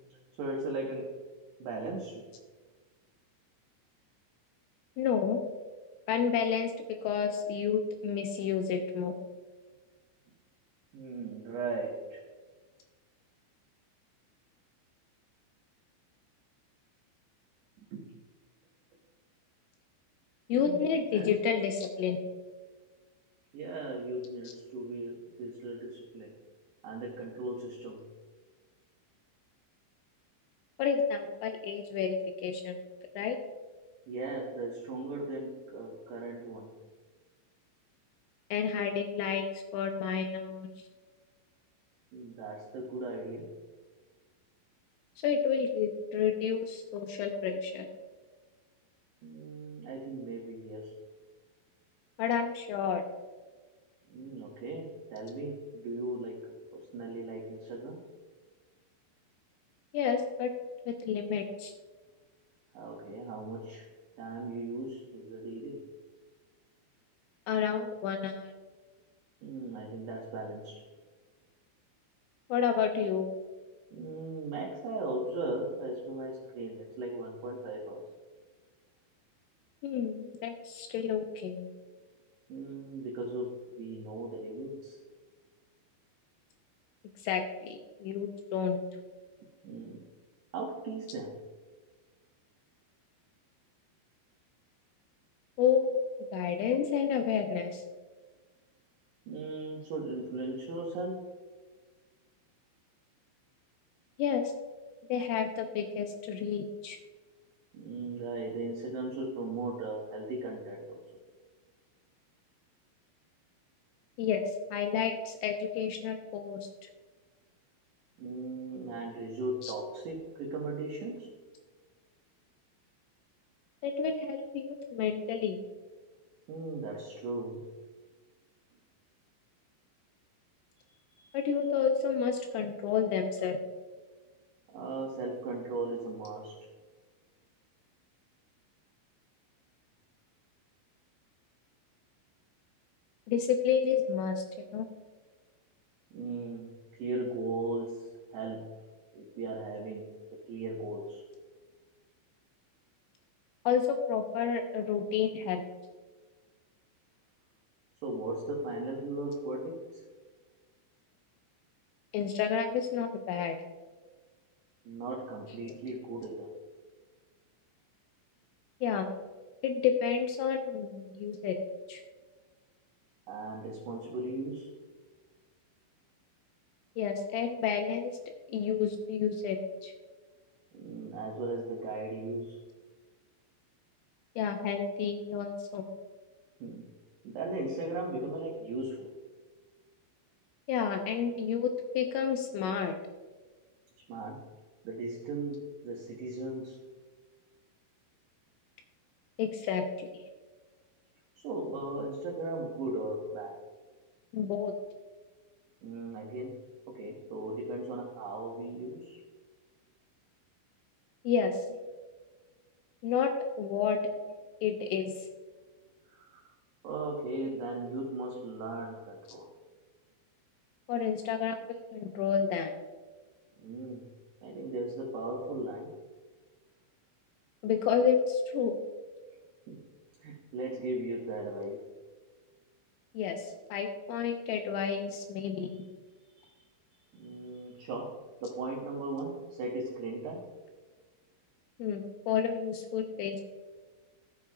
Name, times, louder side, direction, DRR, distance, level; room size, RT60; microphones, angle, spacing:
voice 1, 0.4-1.1 1.6-2.2 5.5-5.6 10.9-12.2 17.8-18.1 20.6-20.8 21.1-21.3 23.5-26.4 26.8-28.0 34.1-36.7 42.1-43.5 49.2-50.9 54.1-58.0 62.7-63.9 64.2-65.8 69.4-70.8 73.9-78.0 82.5-85.0 89.6-90.0 90.5-91.4 99.3-101.3 107.7-111.0 118.2-121.3 126.5-127.7 131.2-131.3 134.7-136.7 146.1-148.8 149.1-151.2 158.0-160.0 164.8-166.5 173.3-174.7 180.7-182.6 186.6-186.9 187.2-189.1 192.6-192.7 194.1-194.4 194.8-196.9 201.4-203.5 205.8-206.6 206.9-209.2 213.5-213.7 214.2-214.3 216.1-216.5 216.8-219.5 223.6-224.1 224.4-226.0 229.7-229.8 230.2-231.8 236.4-236.5 237.1-240.5, right 2 dB, 70° right, -2 dB, 2.9 m, -37 dB
voice 2, 5.0-5.4 6.1-6.7 7.0-9.1 20.5-22.2 30.8-32.8 33.2-33.4 38.5-40.7 45.2-47.9 52.2-53.0 59.9-60.5 60.9-61.7 67.5-68.5 72.5-73.3 79.8-81.7 87.2-88.8 95.6-96.0 96.3-97.8 104.2-104.5 105.1-107.0 114.2-114.4 114.7-116.7 119.6-119.7 123.8-125.6 131.3-133.6 143.3-144.9 153.7-155.7 162.1-163.6 168.8-169.1 169.6-171.6 171.9-172.0 177.0-178.2 178.5-179.9 184.4-185.9 190.7-191.7 192.0-192.9 199.4-200.1 204.3-204.7 211.2-211.6 213.0-213.3 213.6-214.0 214.6-215.1 220.9-222.7 227.6-228.8 233.1-235.8 241.8-243.4, left 7 dB, 85° left, 3 dB, 3.0 m, -30 dB
16.5 x 7.5 x 2.4 m, 1.4 s
omnidirectional pair, 6.0 m